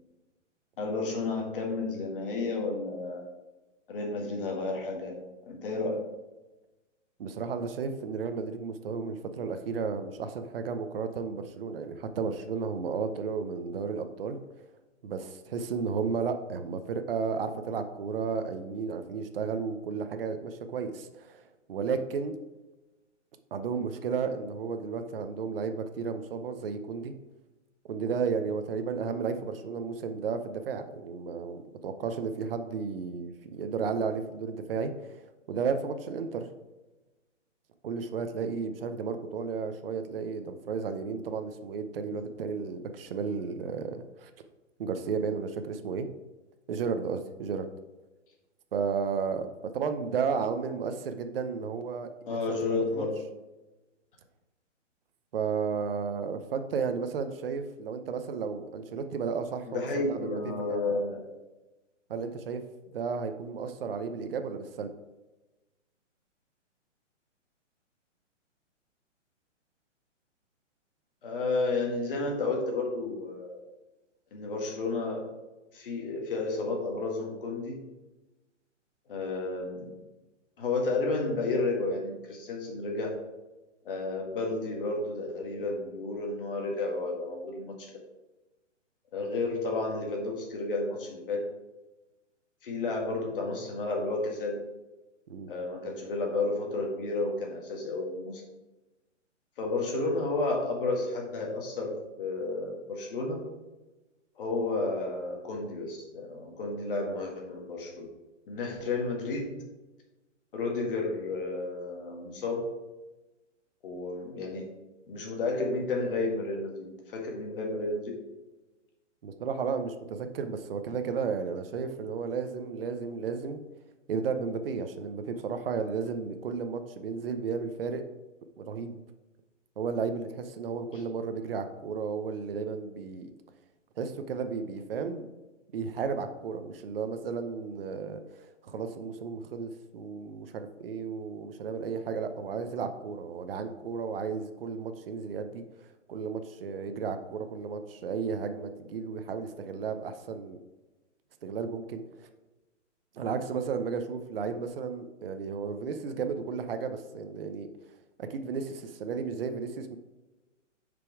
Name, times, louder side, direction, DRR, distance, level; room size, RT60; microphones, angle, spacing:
voice 1, 0.8-3.2 3.9-5.1 5.5-6.0 42.1-42.2 52.3-53.1 59.7-61.2 71.2-73.6 74.3-75.2 75.7-77.8 79.1-79.9 80.6-83.1 83.9-87.9 89.1-91.4 92.6-94.6 95.5-98.4 99.6-101.9 102.2-103.4 104.4-108.1 108.5-109.5 110.5-112.6 113.8-114.6 115.1-118.1 130.9-131.0, left 3 dB, 45° left, 0 dB, 1.9 m, -31 dB
voice 2, 7.2-14.4 15.0-22.4 23.5-27.1 27.9-35.2 35.5-36.5 37.8-44.3 44.8-46.1 46.7-47.7 48.7-49.5 49.7-53.1 55.3-60.3 60.7-61.0 62.1-62.6 62.9-64.9 95.3-95.5 119.2-123.6 124.1-128.0 128.6-129.0 129.8-133.3 134.0-135.3 135.7-138.2 138.6-145.6 146.1-150.6 151.4-152.0 153.1-157.7 158.2-160.0, right 5 dB, 50° right, 8 dB, 0.7 m, -33 dB
6.6 x 5.2 x 4.7 m, 1.1 s
hypercardioid pair, 165°, 37 cm